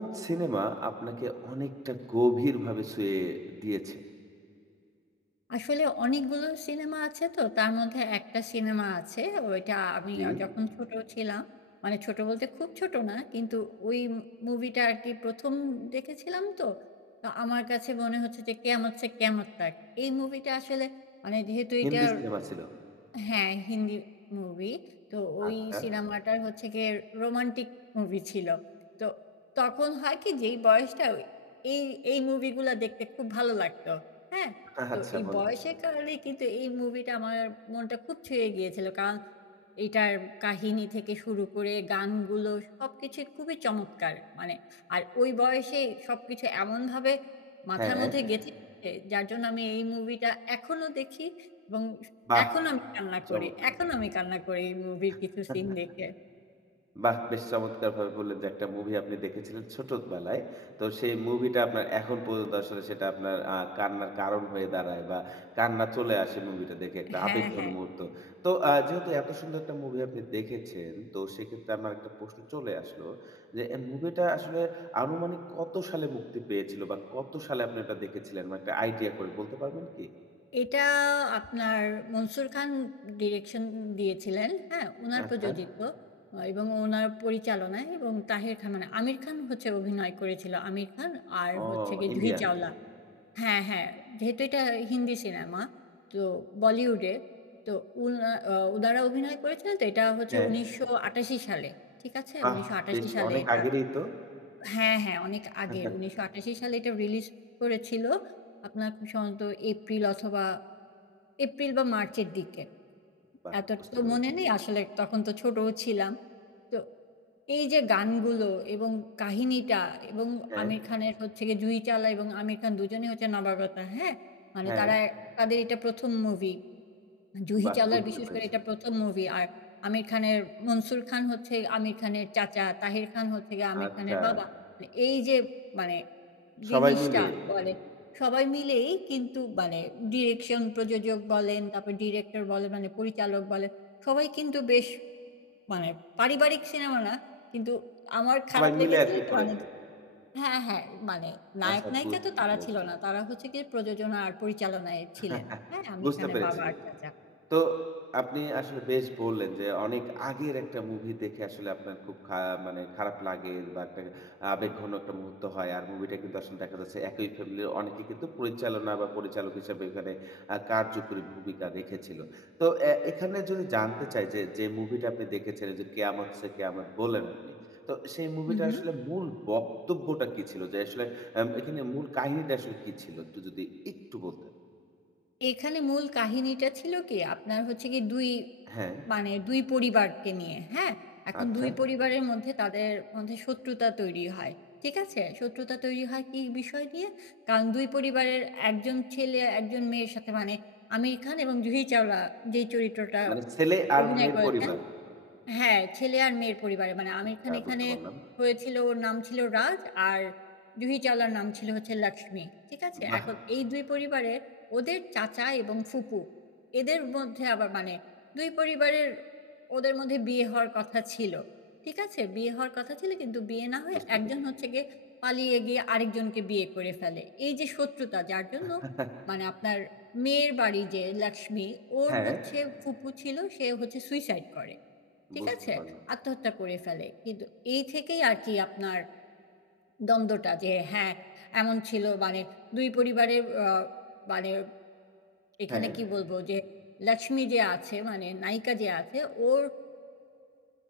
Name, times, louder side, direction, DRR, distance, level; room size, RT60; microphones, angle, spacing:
voice 1, 0.0-4.0 10.1-10.4 21.8-22.7 25.4-25.9 34.7-35.4 47.8-48.2 52.3-52.5 53.3-53.5 56.9-80.1 85.1-85.6 91.5-92.4 100.3-100.5 102.4-102.6 102.9-104.1 105.7-105.9 113.4-113.6 114.0-114.2 120.5-120.7 124.6-124.9 127.6-127.7 128.3-128.4 133.7-134.4 136.6-137.3 148.6-149.5 151.6-152.2 152.5-152.7 155.3-155.6 156.0-156.7 157.5-157.8 158.1-177.5 177.9-184.4 188.7-189.0 191.3-191.8 203.3-204.8 207.5-208.2 213.0-213.3 223.9-224.0 229.0-229.1 232.1-232.4 235.3-235.5 235.8-236.0 245.7-246.0, right 1 dB, 20° right, 7 dB, 1.0 m, -32 dB
voice 2, 5.5-11.5 11.8-16.8 17.2-20.9 21.2-22.2 23.1-24.0 24.3-24.8 25.1-27.7 27.9-28.6 29.0-29.2 29.6-31.2 31.6-34.0 34.3-34.5 34.9-39.2 39.8-44.6 44.9-47.2 47.6-48.4 48.8-51.3 51.7-52.1 52.3-56.1 67.1-67.7 80.5-85.9 86.3-92.7 93.4-95.7 96.1-97.2 97.7-101.7 102.1-103.7 104.6-107.3 107.6-108.3 108.7-110.6 111.4-112.7 113.5-116.2 116.7-116.9 117.5-124.2 124.5-126.6 127.3-129.5 129.8-134.5 134.8-136.0 136.6-137.8 138.1-143.7 144.0-145.0 145.7-147.2 147.5-149.6 150.3-157.1 178.5-178.8 185.4-188.5 189.1-191.0 191.3-194.5 194.8-200.6 200.9-203.4 204.0-204.8 205.5-208.0 208.4-210.3 210.8-212.5 212.8-214.4 214.7-216.3 216.7-218.0 218.3-219.2 219.7-221.4 221.9-224.9 225.2-228.8 229.3-229.9 230.1-234.8 235.3-239.1 240.0-243.9 244.3-244.7 245.6-246.6 247.0-249.7, left 5 dB, 70° left, 16 dB, 0.5 m, -30 dB
25.0 x 22.0 x 8.0 m, 2.5 s
head